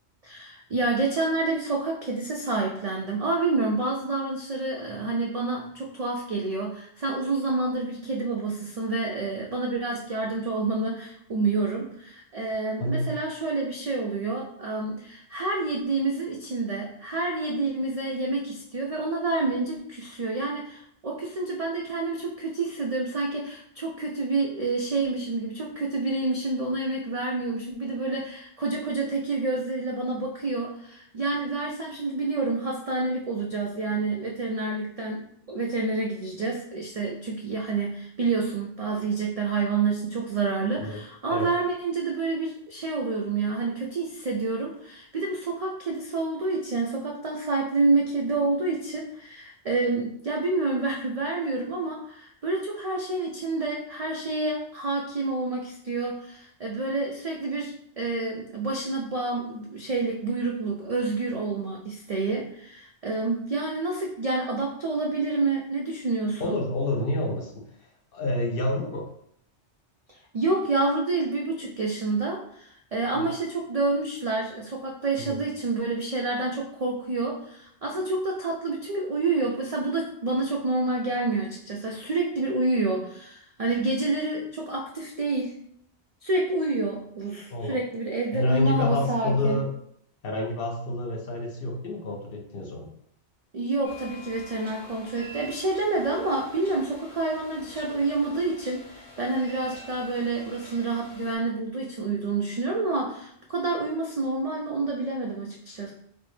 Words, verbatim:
Ya, geçenlerde bir sokak kedisi sahiplendim ama bilmiyorum bazı davranışları, eee, hani, bana çok tuhaf geliyor. Sen uzun zamandır bir kedi babasısın ve, eee, bana birazcık yardımcı olmanı umuyorum. Eee, mesela şöyle bir şey oluyor. Emm, her yediğimizin içinde, her yediğimize yemek istiyor ve ona vermeyince küsüyor. Yani o küsünce ben de kendimi çok kötü hissediyorum. Sanki çok kötü bir, eee, şeymişim gibi, çok kötü biriymişim de ona yemek vermiyormuşum. Bir de böyle koca koca tekir gözleriyle bana bakıyor. Yani versem şimdi biliyorum hastanelik olacağız yani veterinerlikten veterinere gideceğiz. İşte çünkü ya hani biliyorsun bazı yiyecekler hayvanlar için çok zararlı. Evet. Ama Evet. vermeyince de böyle bir şey oluyorum ya hani kötü hissediyorum. Bir de bu sokak kedisi olduğu için yani sokaktan sahiplenilme kedi olduğu için e, ya bilmiyorum ver, vermiyorum ama böyle çok her şeyin içinde her şeye hakim olmak istiyor. E, Böyle sürekli bir e, başına bağ şeylik, buyrukluk, özgür olma isteği. E, Yani nasıl yani adapte olabilir mi? Ne Olur, düşünüyorsun? olur. Niye olmasın? Ee, yavru mu? Yok yavru değil bir buçuk yaşında. E, ama işte çok dövmüşler. Sokakta yaşadığı Hmm. için böyle bir şeylerden çok korkuyor. Aslında çok da tatlı bütün gün uyuyor. Mesela bu da bana çok normal gelmiyor açıkçası. Sürekli bir uyuyor. Hani geceleri çok aktif değil. Sürekli uyuyoruz. Allah. Sürekli bir evde uyuma Herhangi bir havası hastalığı, hakim. herhangi bir hastalığı vesairesi yok değil mi? Kontrol ettiniz onu. Yok tabii ki veteriner kontrol etti. Bir şey demedi ama bilmiyorum sokak hayvanları dışarıda uyuyamadığı için ben hani birazcık daha böyle burasını rahat güvenli bulduğu için uyuduğunu düşünüyorum ama bu kadar uyuması normal mi onu da bilemedim açıkçası.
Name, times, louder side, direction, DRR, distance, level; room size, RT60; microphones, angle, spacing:
voice 1, 0.2-66.6 70.3-85.6 86.2-89.6 93.5-105.9, right 3 dB, 75° right, 0 dB, 0.3 m, -28 dB
voice 2, 12.8-13.1 40.8-41.0 41.3-41.5 66.4-67.6 68.1-69.1 73.1-73.3 75.2-75.4 87.5-87.8 88.3-89.7 90.2-92.9, left 1 dB, 60° left, 0 dB, 0.8 m, -28 dB
sound 1, 93.8-101.4, left 1 dB, 85° left, 1.6 m, -47 dB
4.2 x 2.0 x 3.1 m, 0.69 s
omnidirectional pair, 1.2 m